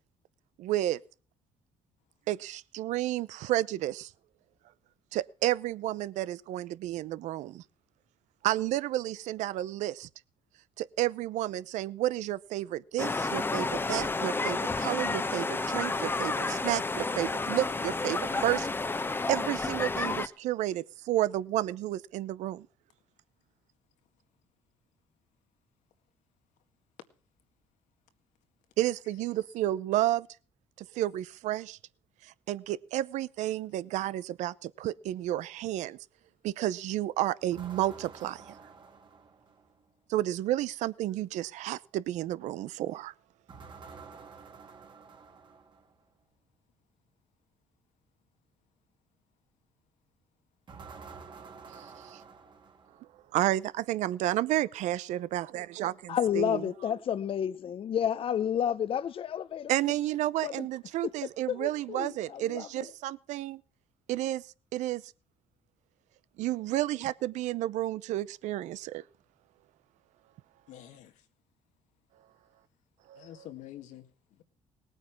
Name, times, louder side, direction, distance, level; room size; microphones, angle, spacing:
voice 1, 0.6-1.0 2.3-4.1 5.1-7.6 8.4-10.1 10.8-18.7 19.3-22.7 28.8-30.3 30.8-31.8 32.2-36.0 36.4-38.5 40.1-43.1 51.7-52.2 53.3-57.0 59.7-63.6 64.1-64.4 64.7-65.0 66.4-69.0 73.1-73.5, right 14 dB, 80° right, 0.7 m, -31 dB
sound 1, 13.0-20.3, left 3 dB, 15° left, 1.0 m, -31 dB
sound 2, 37.5-39.8 43.5-46.0 50.7-53.3, right 5 dB, 40° right, 2.1 m, -50 dB
voice 2, 56.1-59.7 60.4-60.7 61.5-62.9, left 9 dB, 50° left, 0.8 m, -31 dB
voice 3, 70.7-71.3 73.1-74.4, left 12 dB, 80° left, 1.9 m, -48 dB
18.5 x 9.0 x 6.0 m
cardioid pair, 110°, 12 cm